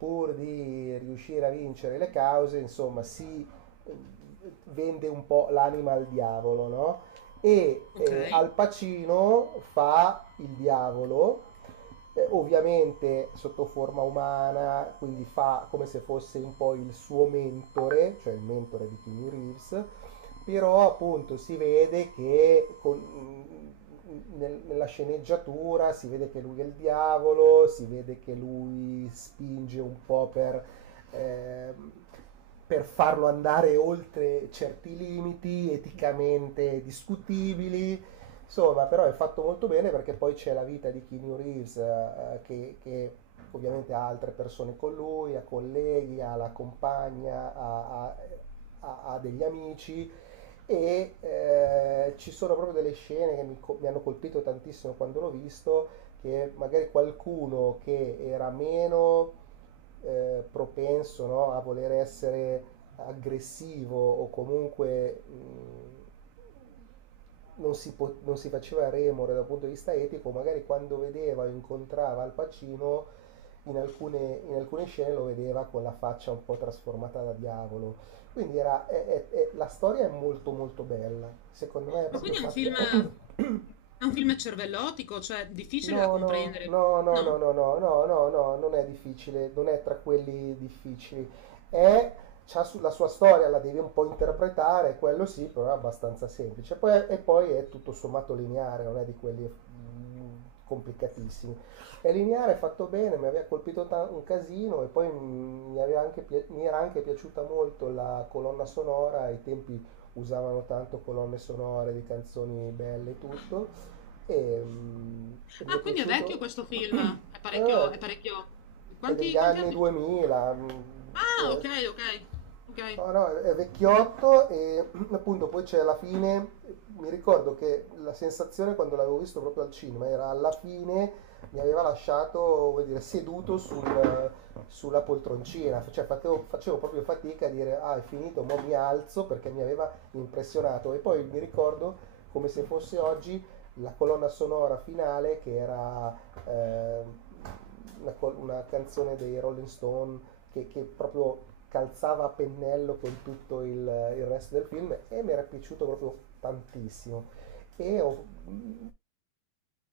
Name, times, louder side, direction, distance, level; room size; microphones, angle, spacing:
voice 1, 0.0-3.5 3.9-4.1 4.4-7.1 7.4-11.4 12.2-20.2 20.5-23.7 24.1-30.8 31.1-31.9 32.7-43.1 43.5-48.3 48.8-55.9 56.2-59.3 60.0-62.6 63.0-65.9 67.6-73.1 73.7-77.9 78.4-83.1 83.4-83.6 85.8-92.2 92.5-99.5 99.9-100.4 100.7-109.8 110.2-114.0 114.3-116.4 116.7-117.2 117.5-118.0 119.1-121.1 121.4-121.6 123.0-131.2 131.5-142.0 142.4-143.4 143.8-146.2 146.5-147.1 147.4-147.6 147.9-150.2 150.6-151.4 151.7-158.9, right 13 dB, 85° right, 2.2 m, -29 dB
sound 1, 6.0-23.3, right 2 dB, 65° left, 2.9 m, -54 dB
voice 2, 82.1-83.1 84.0-86.7 87.1-87.4 113.3-113.5 115.5-117.2 117.4-118.4 119.0-119.7 121.1-123.0, left 13 dB, 85° left, 3.1 m, -33 dB
7.4 x 4.6 x 3.6 m
omnidirectional pair, 5.2 m